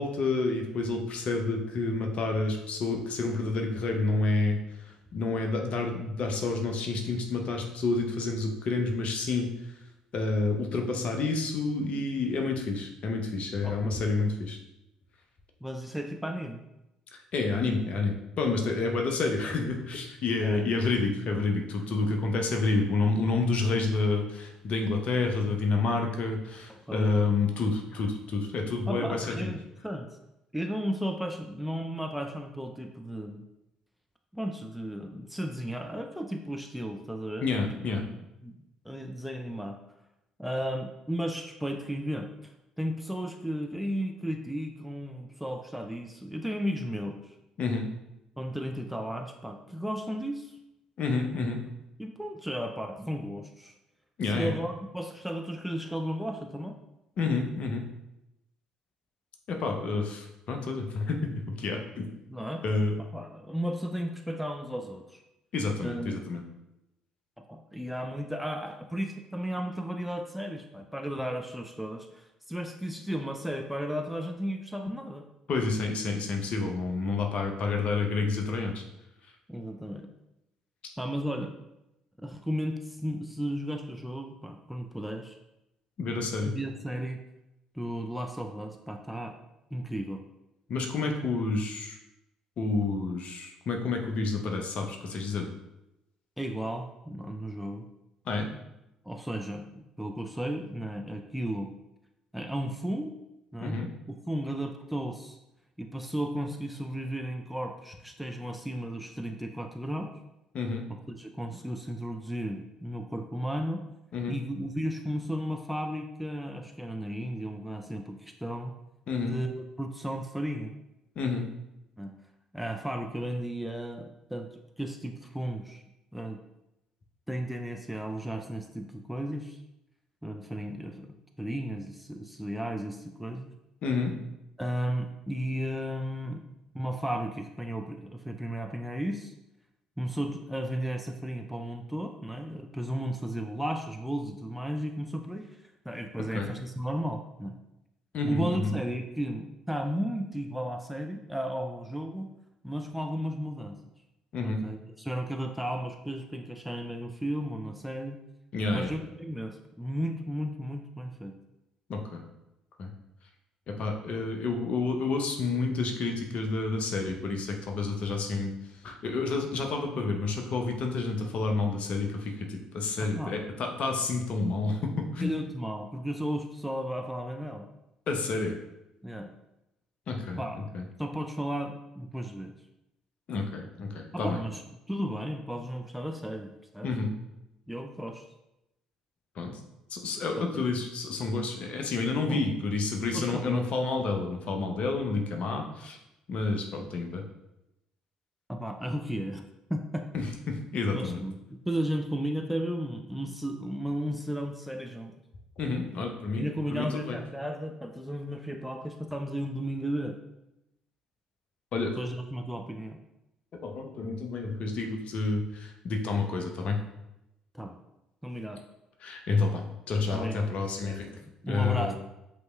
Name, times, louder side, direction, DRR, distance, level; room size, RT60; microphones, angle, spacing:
voice 1, 0.0-9.5 10.1-14.6 17.1-29.5 37.4-38.1 47.6-47.9 51.0-51.6 54.2-54.5 57.2-57.8 59.5-62.1 62.6-63.0 65.5-66.4 75.5-78.8 86.0-86.5 90.7-92.0 92.6-95.5 98.3-98.5 103.6-103.9 110.5-110.8 114.1-114.4 119.1-119.3 121.2-121.5 133.8-134.2 146.3-146.5 148.1-148.7 154.3-154.6 158.5-158.9 161.9-162.2 162.8-162.9 163.7-168.5 168.8-175.4 178.1-178.5 180.1-180.8 183.3-184.4 186.8-187.1 189.4-189.6 189.9-196.0 196.3-197.2 200.1-201.2 205.6-207.2 211.7-212.0 213.6-216.8 219.0-221.1 221.5-221.9, left 3 dB, 50° left, 3 dB, 0.7 m, -29 dB
voice 2, 13.6-14.1 15.6-16.6 18.6-18.7 20.4-20.8 26.7-27.4 28.9-30.1 30.5-33.4 34.3-38.2 38.4-38.6 38.8-39.8 40.4-42.3 42.8-47.2 48.4-50.5 52.0-53.7 54.3-56.8 62.3-62.6 63.0-65.2 65.8-66.2 67.5-75.3 79.5-80.1 81.0-81.5 82.2-85.4 86.4-87.2 87.8-89.4 89.7-90.2 96.4-97.9 99.1-101.7 102.3-103.1 103.5-103.8 104.1-105.4 105.8-110.1 111.1-113.8 114.3-118.7 119.2-120.7 122.0-122.1 122.5-124.5 124.8-125.8 126.1-126.4 127.3-129.6 130.2-133.5 134.6-136.4 136.7-139.3 140.0-145.5 145.9-147.6 148.3-152.3 152.6-153.8 154.4-158.2 158.7-161.3 173.0-173.4 175.2-177.7 179.0-179.3 180.4-180.6 181.0-182.5 184.1-184.6 184.9-186.9 187.7-188.2 190.4-190.7 192.3-192.5 193.1-193.7 198.5-200.1 200.9-205.1 206.3-210.2 212.0-213.0 217.5-217.8 218.2-218.6 220.1-220.4 221.2-221.9, equal, 5° right, 3 dB, 0.4 m, -34 dB
7.8 x 2.9 x 2.2 m, 0.90 s
figure-of-eight pair, 50°, 3 cm